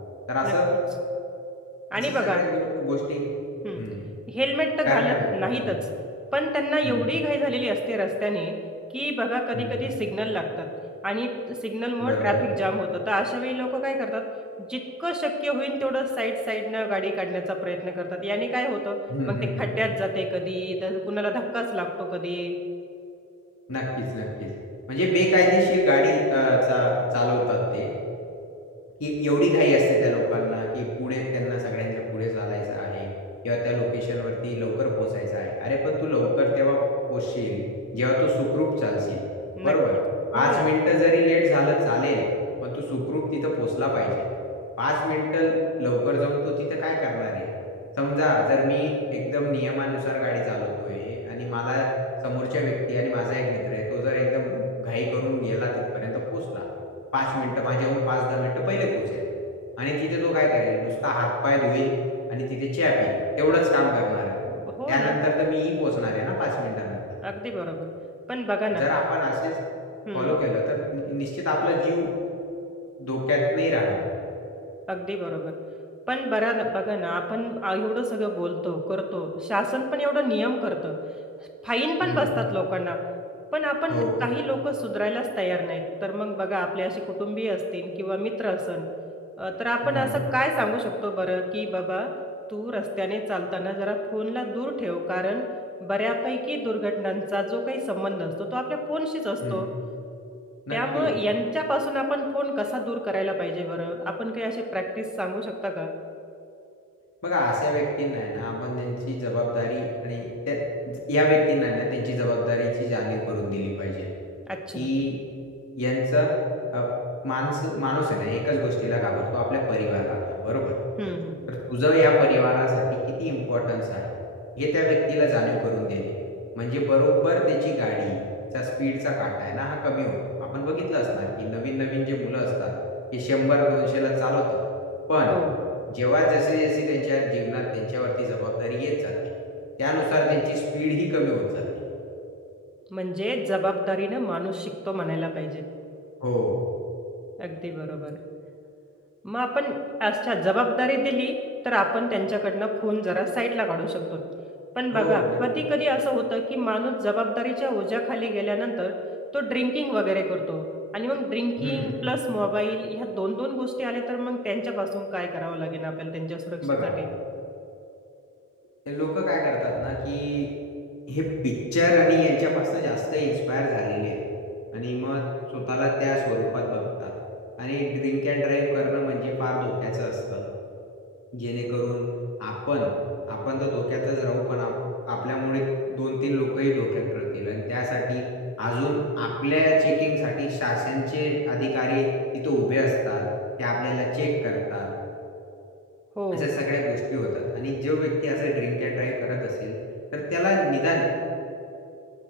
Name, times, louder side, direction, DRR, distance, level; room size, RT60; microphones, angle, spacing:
voice 1, 0.3-0.7 1.9-3.3 3.8-4.1 4.9-5.3 5.6-5.8 6.8-7.1 9.5-9.8 12.0-12.4 19.1-19.9 23.7-24.5 24.9-27.9 29.0-33.1 33.4-37.7 37.9-39.3 39.6-40.0 40.3-42.3 42.6-44.3 44.8-47.5 48.0-51.9 52.2-56.6 57.1-59.2 59.8-61.9 62.3-64.4 64.9-67.0 68.8-69.6 70.1-72.1 73.0-74.0 82.0-82.3 83.9-84.2 89.8-90.1 99.4-99.7 100.7-101.1 107.2-114.1 114.7-115.2 115.8-116.3 116.7-116.9 117.2-120.7 121.5-124.1 124.6-126.1 126.6-132.7 133.1-134.6 135.1-135.4 135.9-139.1 139.8-141.6 146.2-146.6 154.9-155.4 161.6-162.0 166.6-167.0 168.9-170.5 171.1-174.2 174.7-175.3 175.5-177.1 177.6-180.4 181.3-182.1 182.4-182.9 183.3-184.7 185.1-188.3 188.6-193.2 193.6-194.9 196.3-199.8 200.1-201.0, left 1 dB, 75° left, -2 dB, 1.8 m, -24 dB
voice 2, 1.9-2.4 3.6-3.8 4.3-5.9 6.3-8.5 8.9-10.7 11.0-14.2 14.6-19.0 19.3-22.6 39.6-39.7 40.3-40.7 64.5-65.2 67.2-67.9 68.3-68.9 70.1-70.4 74.9-75.6 76.1-81.0 81.6-83.0 83.5-88.9 89.4-92.1 92.5-95.4 95.8-99.7 100.7-105.9 114.5-114.9 121.0-121.4 135.3-135.5 142.9-145.6 147.4-148.2 149.2-151.4 151.6-154.2 154.7-158.9 159.3-160.7 160.9-167.1 196.2-196.5, equal, 5° right, 3 dB, 1.2 m, -27 dB
18.0 x 10.5 x 3.4 m, 2.7 s
head